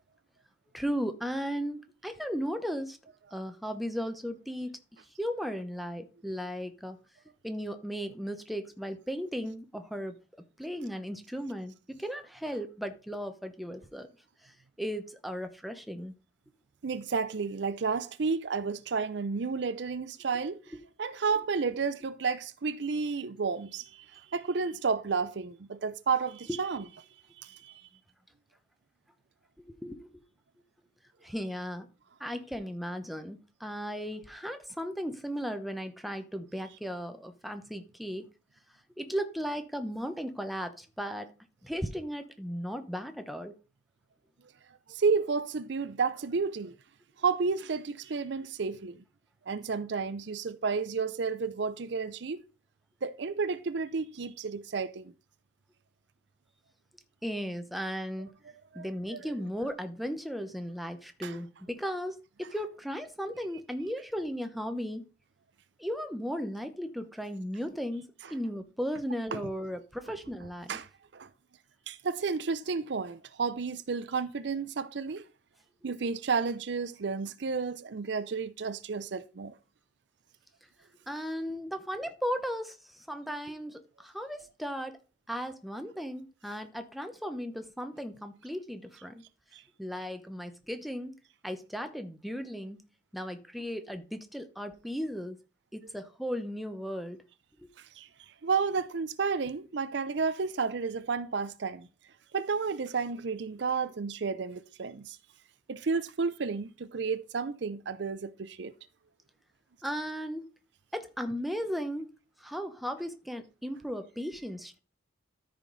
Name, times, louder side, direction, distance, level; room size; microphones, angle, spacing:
voice 1, 0.7-3.0 3.3-4.7 5.2-7.0 7.4-10.2 10.6-14.1 14.4-16.1 29.8-30.1 31.2-31.9 32.2-38.3 39.0-41.3 41.6-43.6 57.2-58.3 58.7-65.0 65.8-68.0 68.3-70.7 81.1-85.0 85.3-89.2 89.8-91.1 91.4-92.8 93.1-95.4 95.7-97.2 97.6-97.7 109.8-110.5 110.9-112.1 112.4-114.8, equal, ahead, 0.9 m, -36 dB
voice 2, 16.8-20.6 21.0-26.8 27.4-27.8 44.9-46.7 47.2-49.0 49.5-52.4 53.0-55.1 58.7-58.9 59.1-59.2 61.2-61.4 69.3-69.4 70.7-70.9 71.1-71.3 71.9-75.2 75.8-79.5 89.5-89.6 97.8-98.1 98.4-101.9 102.3-105.2 105.7-108.7, right 5 dB, 65° right, 0.5 m, -31 dB
13.5 x 5.1 x 4.0 m
head